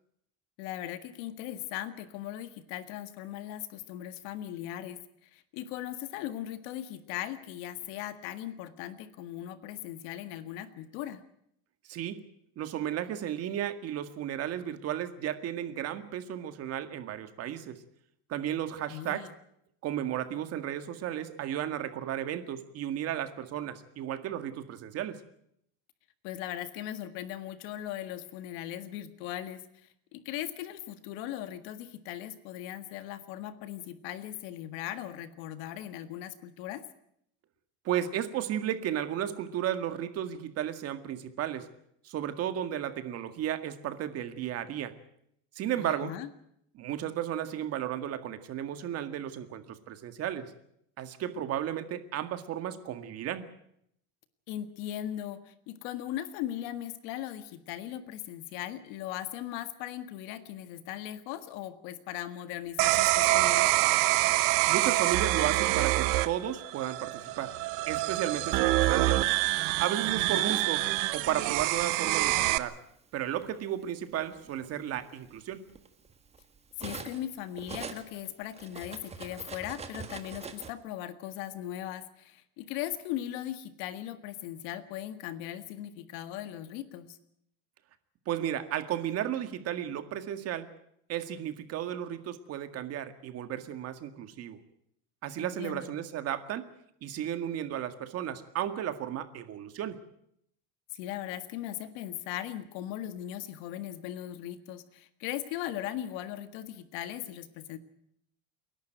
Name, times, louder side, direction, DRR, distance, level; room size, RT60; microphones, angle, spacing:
voice 1, 0.6-11.2 18.9-19.3 26.2-36.8 45.8-46.3 54.5-63.7 70.3-70.6 76.8-87.2 95.4-95.9 100.9-107.8, left 12 dB, 70° left, 10 dB, 1.8 m, -39 dB
voice 2, 11.9-12.2 12.6-17.8 18.3-19.3 19.8-25.2 37.9-41.7 42.0-44.9 45.6-46.1 46.8-50.5 51.0-53.5 64.7-67.5 67.9-69.2 69.8-72.8 73.1-75.6 88.3-90.7 91.1-94.6 95.2-96.7 97.0-100.0, right 10 dB, 45° right, 9 dB, 2.0 m, -34 dB
sound 1, 62.8-72.6, right 18 dB, 65° right, 1.1 m, -26 dB
Cutlery silverware, 71.2-72.5 73.4-73.6 74.0-77.3 77.6-80.7, right 5 dB, 15° right, 1.6 m, -44 dB
29.0 x 11.5 x 9.2 m, 0.73 s
cardioid pair, 140°, 35 cm